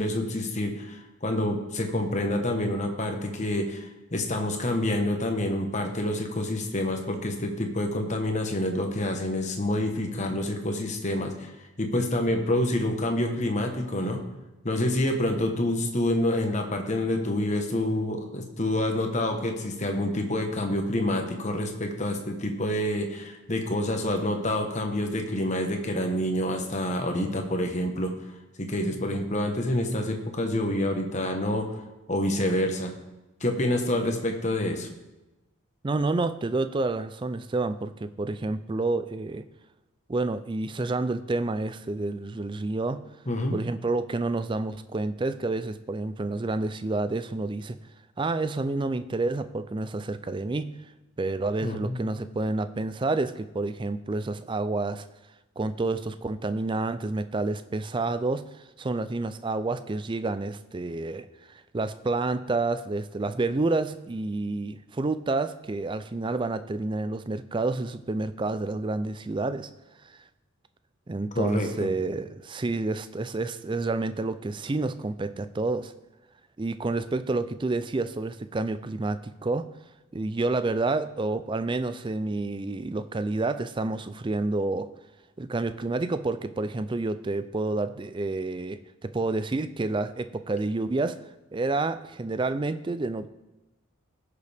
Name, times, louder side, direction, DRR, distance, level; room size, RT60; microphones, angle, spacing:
voice 1, 0.0-14.2 14.6-28.1 28.6-31.7 32.1-32.9 33.4-34.9 43.3-43.6 51.6-52.0 71.3-71.9, left 1 dB, 30° left, 4 dB, 1.1 m, -27 dB
voice 2, 35.8-39.4 40.1-43.0 43.5-47.8 48.2-50.7 51.2-55.1 55.6-69.7 70.0-70.2 71.1-75.9 76.6-79.7 80.1-84.9 85.4-91.2 91.5-93.3, right 2 dB, 20° right, 12 dB, 0.3 m, -29 dB
16.0 x 6.7 x 3.5 m, 1.0 s
head